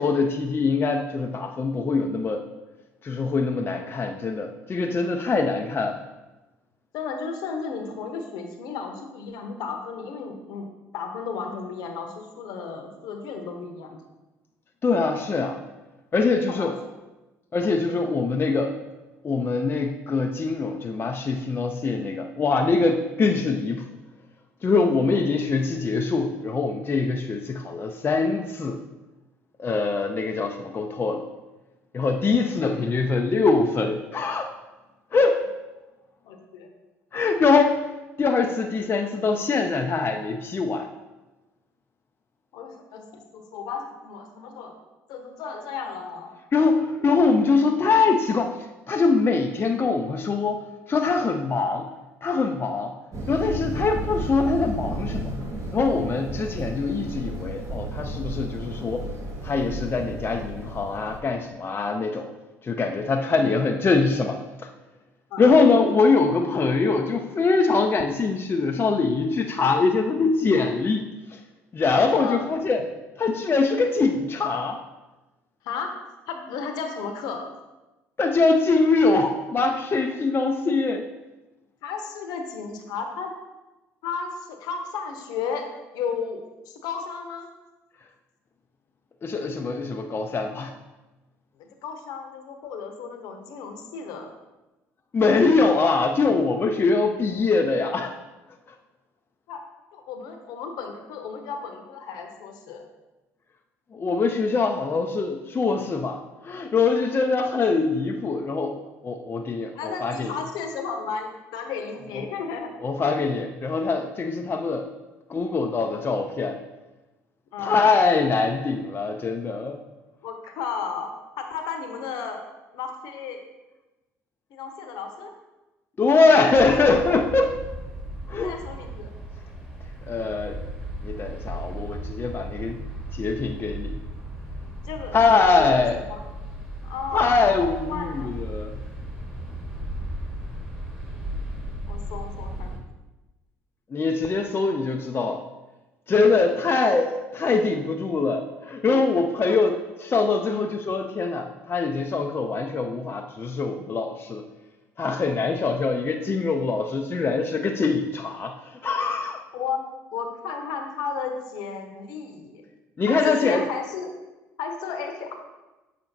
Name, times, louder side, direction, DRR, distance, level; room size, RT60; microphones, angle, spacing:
voice 1, 0.0-2.4 3.0-6.0 14.8-15.6 16.1-16.8 17.5-18.8 19.2-23.9 24.6-28.8 29.6-31.2 31.9-34.5 35.1-35.4 37.1-37.8 38.2-40.9 46.5-48.6 48.9-50.6 50.9-51.9 52.2-52.9 53.3-55.3 55.7-59.1 59.4-62.3 62.6-64.7 65.4-71.4 71.7-72.8 73.2-74.8 78.2-81.1 89.2-90.7 95.1-98.1 103.9-108.7 109.0-110.3 112.2-112.3 112.8-114.9 115.3-116.6 117.6-119.8 126.0-127.6 128.3-128.6 130.1-130.6 131.0-132.8 133.1-133.9 135.1-136.0 137.1-138.8 143.9-145.4 146.1-149.7 150.0-154.4 155.0-158.6 158.8-159.4 163.0-163.7, left 4 dB, 30° left, 4 dB, 0.5 m, -23 dB
voice 2, 6.9-10.7 10.9-14.0 16.5-17.0 24.9-25.2 32.5-32.6 36.2-36.7 42.5-44.8 45.1-46.3 47.0-47.2 63.3-63.5 65.3-65.5 72.2-72.4 75.6-76.0 76.3-77.5 81.8-83.3 84.0-85.7 85.9-87.5 91.6-94.3 99.5-99.6 99.9-102.9 109.7-112.7 117.5-117.8 120.2-121.1 121.4-122.4 122.7-123.4 124.5-125.3 128.4-129.1 134.8-136.2 136.8-138.3 141.9-142.7 148.9-149.0 149.4-149.6 150.4-150.7 159.5-159.8 160.1-162.6 163.1-164.1 164.6-165.3, left 5 dB, 65° left, 5 dB, 0.9 m, -34 dB
sound 1, 53.1-61.2, right 1 dB, 45° right, 1.4 m, -33 dB
sound 2, 126.5-142.8, equal, 10° right, 1.7 m, -35 dB
7.0 x 5.0 x 2.7 m, 1.1 s
hypercardioid pair, 60°, 8 cm